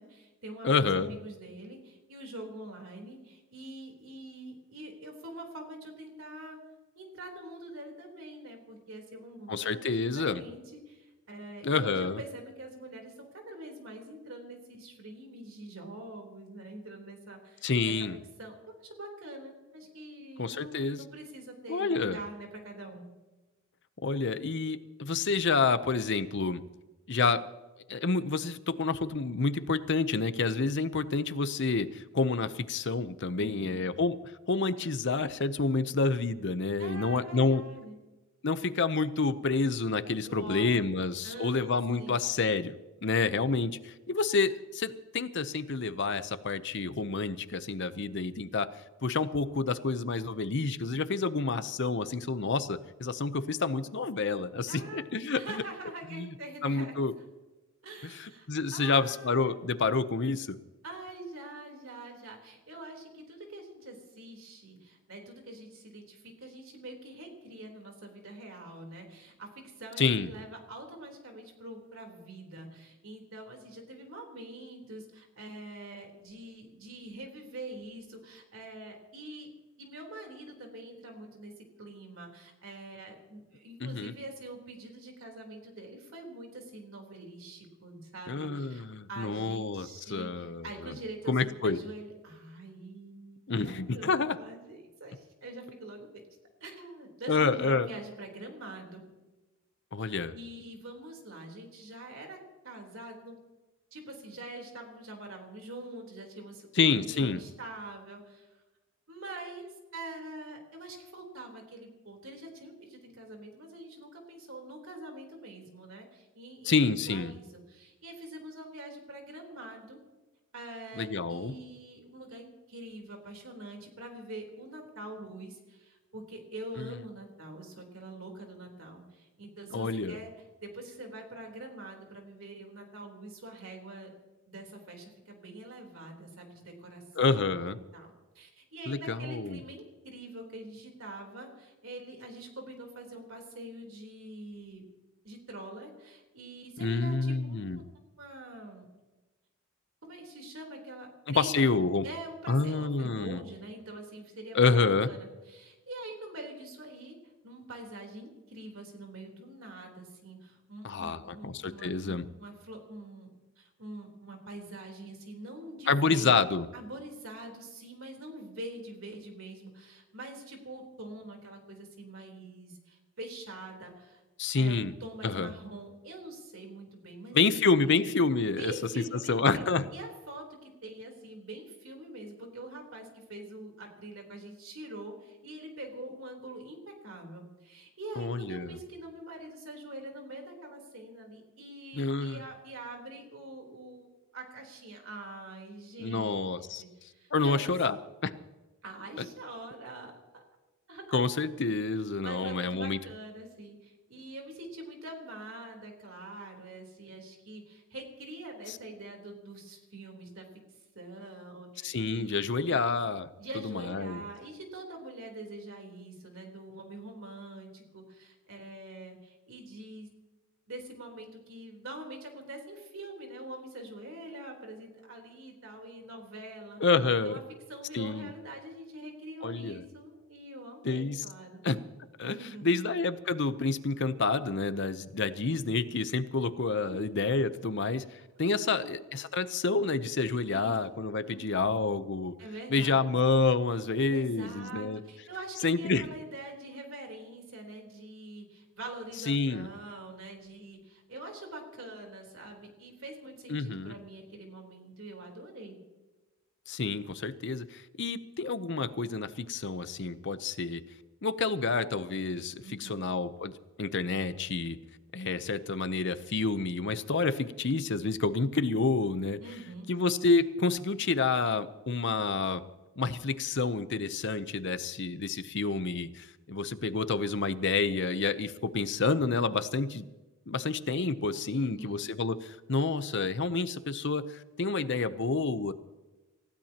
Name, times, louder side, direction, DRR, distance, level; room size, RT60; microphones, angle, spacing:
voice 1, 0.0-6.6 7.0-18.1 18.4-23.1 33.4-33.8 36.8-38.0 40.2-42.2 54.7-55.1 55.3-57.0 57.8-59.6 60.8-79.5 79.8-81.5 81.8-96.2 96.6-99.1 100.0-103.4 103.9-108.5 109.1-116.8 117.1-120.0 120.5-130.3 130.6-134.1 134.5-144.8 145.2-147.8 148.2-148.9 150.0-151.7 152.0-157.2 157.4-166.4 166.7-174.2 174.6-178.1 178.6-194.1 194.3-196.5 196.8-197.7 198.8-200.5 200.9-201.2 202.2-210.5 211.0-212.8 213.4-220.1 220.7-226.8 227.2-227.4 227.7-231.6 232.2-232.8 236.8-237.1 238.6-238.9 240.5-240.8 241.2-241.8 242.4-243.1 244.1-255.8 262.6-263.0 269.4-269.9 281.4-282.0, right 2 dB, 75° right, 2 dB, 3.7 m, -45 dB
voice 2, 0.6-1.1 9.5-10.4 11.6-12.2 17.6-18.2 20.4-21.0 21.7-22.2 24.0-26.6 27.1-27.4 27.9-34.1 34.5-37.6 38.4-42.7 43.0-48.7 49.0-55.6 56.1-56.3 56.6-57.1 58.2-60.6 70.0-70.3 83.8-84.1 88.3-91.0 91.3-91.8 93.5-94.4 97.3-97.9 99.9-100.3 106.8-107.4 116.6-117.3 121.0-121.5 126.8-127.0 129.7-130.2 137.2-137.8 138.9-139.6 146.8-147.8 151.3-152.1 152.5-153.4 154.5-155.1 160.8-162.2 165.9-166.7 174.4-174.9 175.2-175.5 177.3-179.9 188.2-188.8 191.9-192.4 196.0-196.8 197.3-198.0 198.2-198.3 201.1-203.0 211.8-213.3 213.6-214.2 226.8-227.4 227.9-228.3 229.4-229.8 230.8-231.2 231.6-231.8 232.2-232.4 232.6-238.0 238.4-242.3 242.7-245.0 245.6-246.0 249.3-249.7 253.5-253.9 256.7-260.8 261.2-264.8 265.1-269.4 269.9-272.6 273.0-280.1 280.5-285.7, left 4 dB, 60° left, 13 dB, 0.7 m, -29 dB
28.5 x 15.5 x 2.9 m, 1.1 s
head